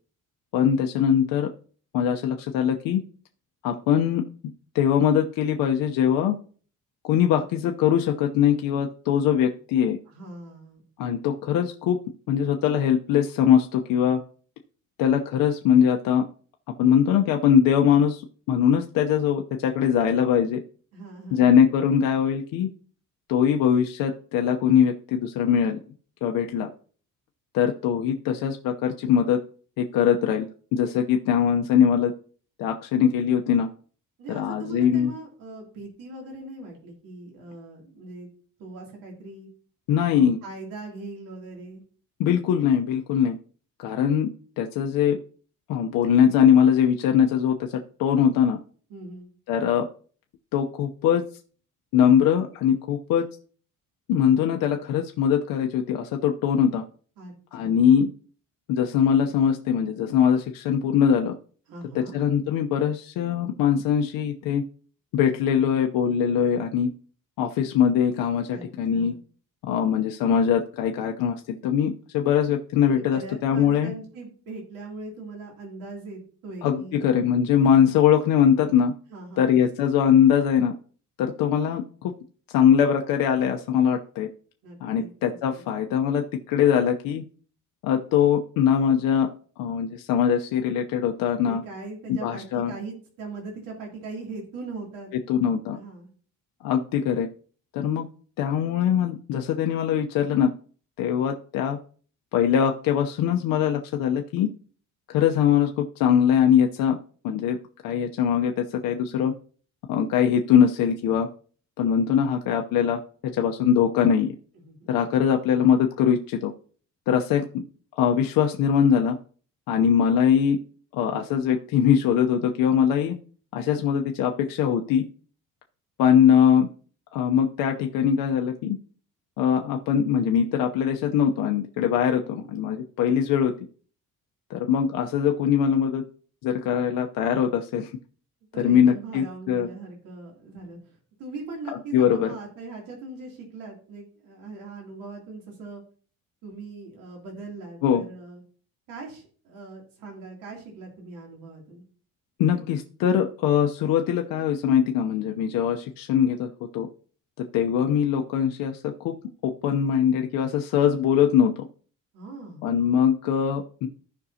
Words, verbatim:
पण त्याच्यानंतर माझ्या असं लक्षात आलं, की आपण तेव्हा मदत केली पाहिजे जेव्हा कोणी बाकीचं करू शकत नाही किंवा तो जो व्यक्ती आहे हां. आणि तो खरंच खूप म्हणजे स्वतःला हेल्पलेस समजतो किंवा त्याला खरंच म्हणजे आता आपण म्हणतो ना, की आपण देव माणूस म्हणूनच त्याच्यासोबत त्याच्याकडे जायला पाहिजे. हां, हां. जेणेकरून काय होईल, की तोही भविष्यात त्याला कोणी व्यक्ती दुसरा मिळेल किंवा भेटला, तर तोही तशाच प्रकारची मदत हे करत राहील. जसं की त्या माणसाने मला त्या क्षणी केली होती ना, म्हणजे तर असं तुम्हाला आजही मी तेव्हा अ, भीती वगैरे नाही वाटली, की अ, म्हणजे तो असा काहीतरी अ, नाही. फायदा घेईल वगैरे? बिलकुल नाही, बिलकुल नाही. कारण त्याचं जे अ, बोलण्याचा आणि मला जे विचारण्याचा जो त्याचा टोन होता ना, हं, हं. तर अ, तो खूपच नम्र आणि खूपच म्हणतो ना, त्याला खरंच मदत करायची होती, असा तो टोन होता. अच्छा. आणि जसं मला समजते म्हणजे जसं माझं शिक्षण पूर्ण झालं, हां, तर हां. त्याच्यानंतर मी बऱ्याचशा माणसांशी इथे भेटलेलो आहे, बोललेलो आहे आणि ऑफिसमध्ये, कामाच्या ठिकाणी अच्छा. अ, म्हणजे समाजात काही कार्यक्रम असतील, तर मी अशा बऱ्याच व्यक्तींना म्हणजे भेटत असतो. बऱ्याच त्यामुळे माणसांशी भेटल्यामुळे तुम्हाला अंदाज येतोय, अगदी की खरं आहे. म्हणजे माणसं ओळखणे म्हणतात ना, हां, तर हां. याचा जो अंदाज आहे ना, तर तो मला खूप चांगल्या प्रकारे आलाय असं मला वाटतंय. आणि नक्कीच, त्याचा नक्कीच. फायदा मला तिकडे झाला, की अ, तो ना माझ्या अ, म्हणजे समाजाशी रिलेटेड होता, म्हणजे ना काय त्याच्या पाठी भाषा काहीच त्या मदतीच्या पाठी काही हेतू नव्हता. हेतू नव्हता. हां. अगदी खरं आहे. तर मग त्यामुळे मग जसं त्याने मला विचारलं ना, तेव्हा त्या पहिल्या वाक्यापासूनच मला लक्षात आलं, की खरंच हा माणूस खूप चांगला आहे आणि याचा म्हणजे काही याच्यामागे त्याचं काही दुसरं अ, काही हेतू नसेल किंवा आपण म्हणतो ना, हा काय आपल्याला त्याच्यापासून धोका नाहीये. हं, हं, हं. तर हा खरंच आपल्याला मदत करू इच्छितो. तर असा एक अ, विश्वास निर्माण झाला आणि मलाही अ, असाच व्यक्ती मी शोधत होतो किंवा मलाही अशाच मदतीची अपेक्षा होती. पण अ, अ, मग त्या ठिकाणी काय झालं, की अ, आपण म्हणजे मी तर आपल्या देशात नव्हतो आणि तिकडे बाहेर होतो आणि माझी पहिलीच वेळ होती. तर मग असं जर कोणी मला मदत जर करायला तयार होत असेल, तर तर मी एकदम नक्कीच भारावून अ, गेल्यासारखं झालं. तुम्ही पण नक्कीच अगदी आता मग बरोबर. आता ह्याच्यातून जे शिकलात म्हणजे अ, ह्या अनुभवातून जसं तुम्ही अ, बदललात हो. तर अ, काय श अ, सांगाल? काय शिकलात तुम्ही या अनुभवातून? नक्कीच. तर अ, सुरुवातीला काय व्हायचं माहिती का, म्हणजे मी जेव्हा शिक्षण घेत होतो, तर तेव्हा मी लोकांशी असं खूप ओपन माइंडेड किंवा असं सहज बोलत नव्हतो. हां. पण मग अ,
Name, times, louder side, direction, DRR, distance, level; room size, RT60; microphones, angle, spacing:
voice 1, 0.5-1.5 1.9-3.0 3.6-4.2 4.7-6.4 7.0-10.0 11.0-12.0 12.3-14.2 15.0-16.2 16.8-20.6 21.3-22.7 23.3-25.8 26.2-26.7 27.5-29.4 29.8-32.1 32.6-33.7 34.3-35.1 39.9-40.4 42.2-43.4 43.8-44.3 44.6-45.2 45.7-48.6 49.5-49.9 50.5-51.2 51.9-53.2 54.1-56.8 57.5-58.1 58.7-61.4 61.9-64.6 65.1-66.9 67.4-69.1 69.6-73.9 76.6-78.9 79.4-80.7 81.2-81.8 82.5-84.3 84.8-87.2 87.8-89.3 89.6-91.6 92.1-92.7 95.3-95.8 96.6-97.3 97.7-98.0 98.4-100.5 101.0-101.8 102.3-104.5 105.1-107.0 107.2-107.6 107.8-109.3 109.9-111.3 111.8-113.0 113.3-114.3 114.9-116.5 117.1-117.5 118.0-119.2 119.7-120.6 120.9-123.2 123.5-125.1 126.0-126.7 127.1-128.8 129.4-133.5 134.5-136.0 136.4-137.9 138.6-139.7 141.7-142.3 147.8-148.0 152.4-156.9 157.5-159.1 159.4-161.7 162.6-163.9, left 8 dB, 80° left, 3 dB, 0.8 m, -22 dB
voice 2, 10.1-10.8 20.9-21.6 34.2-38.3 38.6-39.5 40.0-41.8 48.9-49.3 57.2-57.3 57.6-57.8 61.7-62.2 68.5-69.2 72.9-77.0 77.6-77.8 79.1-79.6 84.6-85.1 91.4-95.1 95.7-96.1 114.5-115.0 138.5-145.8 146.4-148.4 148.9-151.8 162.1-162.7, right 3 dB, 80° right, -1 dB, 2.9 m, -40 dB
15.0 x 5.3 x 2.8 m, 0.43 s
cardioid pair, 160°, 33 cm